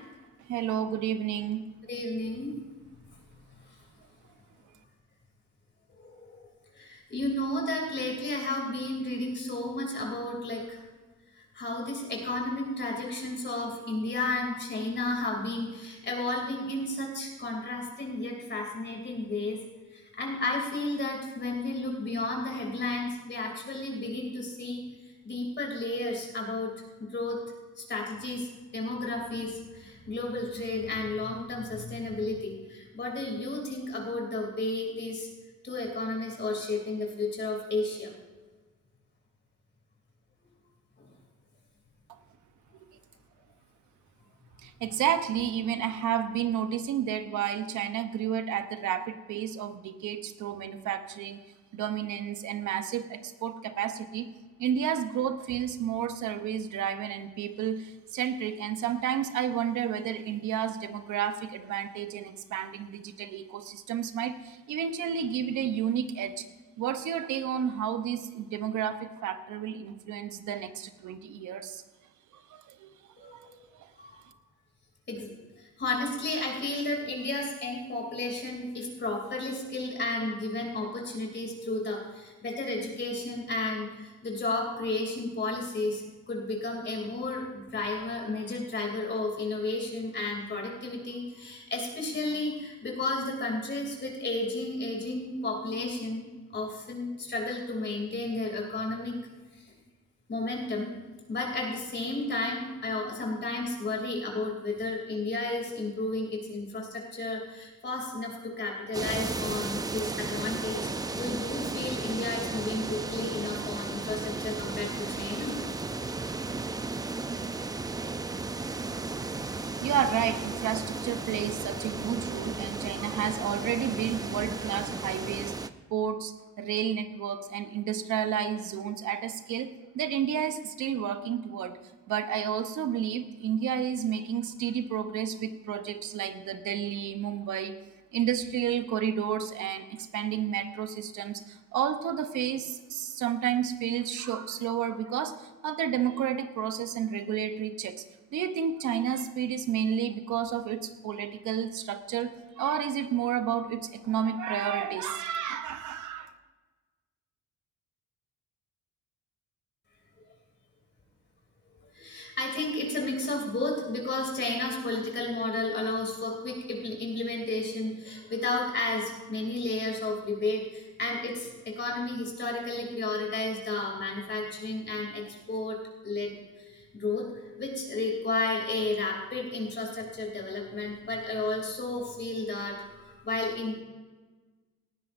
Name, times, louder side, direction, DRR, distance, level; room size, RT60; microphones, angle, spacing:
voice 1, 0.5-1.7 42.1-42.2 44.6-51.4 51.7-54.3 54.6-66.4 66.8-71.8 72.5-72.9 73.2-73.4 73.7-73.9 118.5-118.6 119.2-131.8 132.1-137.8 138.1-148.0 148.3-156.3, right 9 dB, 75° right, 10 dB, 0.9 m, -31 dB
voice 2, 1.9-2.5 3.5-3.6 6.0-6.4 6.7-10.8 11.3-19.6 19.9-26.7 27.0-27.4 27.8-35.3 35.6-38.1 41.0-41.1 73.2-73.3 74.0-74.2 75.1-75.3 75.6-99.1 99.6-99.7 100.3-100.9 101.3-115.6 161.9-175.8 176.0-177.3 177.6-183.7, left 2 dB, 35° left, 0 dB, 2.9 m, -33 dB
sound 1, 108.9-125.7, right 3 dB, 15° right, 0.5 m, -35 dB
18.5 x 13.0 x 2.6 m, 1.3 s
cardioid pair, 90°, 30 cm